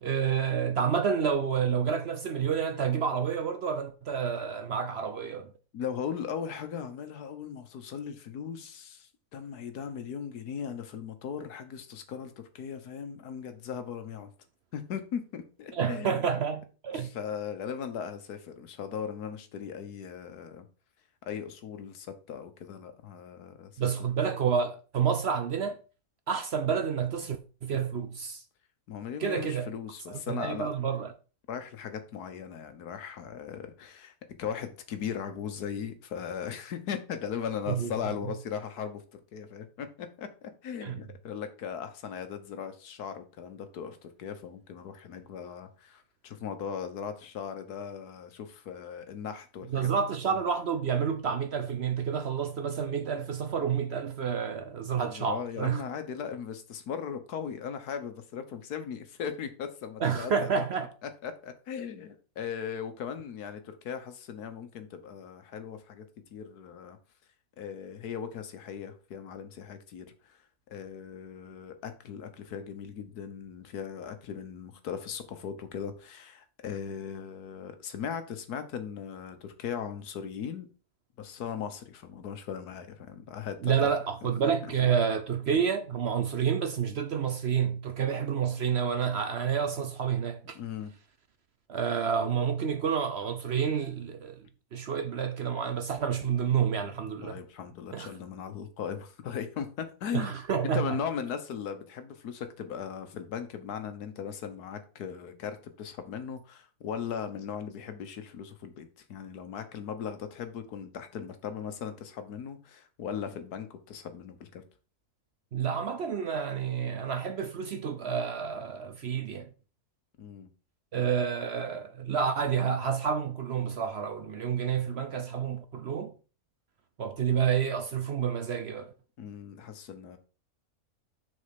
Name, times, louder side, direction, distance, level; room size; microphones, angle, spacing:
voice 1, 0.0-5.5 15.7-17.1 23.8-25.8 26.3-28.4 29.2-29.7 30.1-31.1 37.7-37.9 40.8-41.0 49.7-55.8 60.0-60.9 83.6-90.6 91.7-94.4 94.7-97.4 97.9-98.1 100.1-101.0 115.5-119.5 120.9-126.1 127.0-128.9, right 7 dB, 60° right, 0.7 m, -29 dB
voice 2, 5.7-14.3 14.7-16.2 16.9-20.6 21.3-23.9 28.9-30.7 31.5-34.1 34.4-49.9 50.3-50.4 55.1-60.5 61.0-66.0 66.3-67.0 67.6-70.4 70.7-80.7 81.2-83.9 84.2-84.5 90.5-90.9 97.2-114.6 120.2-120.5 129.2-130.2, left 7 dB, 90° left, 1.5 m, -38 dB
6.5 x 4.3 x 5.7 m
omnidirectional pair, 1.6 m